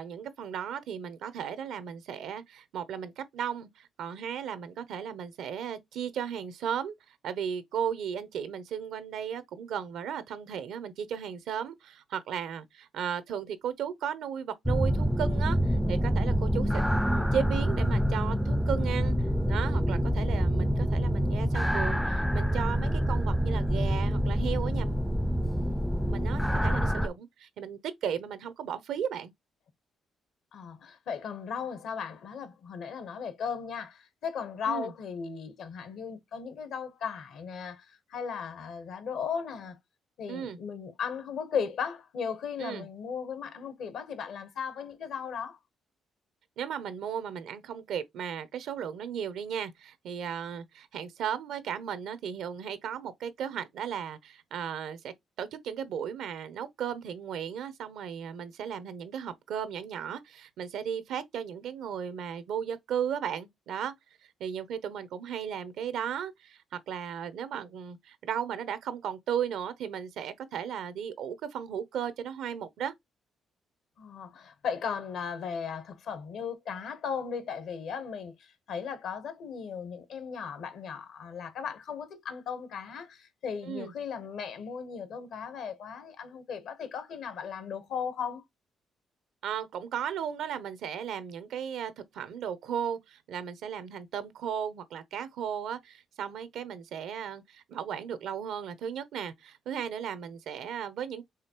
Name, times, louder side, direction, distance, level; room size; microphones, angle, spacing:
voice 1, 0.0-16.8 17.1-19.1 19.5-25.0 26.1-29.3 34.7-34.9 40.3-40.6 42.6-42.9 46.6-63.9 64.4-72.9 83.6-83.9 89.4-101.2, right 8 dB, 80° right, 0.7 m, -35 dB
sound 1, 14.7-27.1, equal, ahead, 0.4 m, -26 dB
voice 2, 30.5-39.8 40.2-45.6 74.0-88.4, left 6 dB, 75° left, 1.1 m, -36 dB
4.9 x 3.2 x 2.9 m
cardioid pair, 90°, 0 cm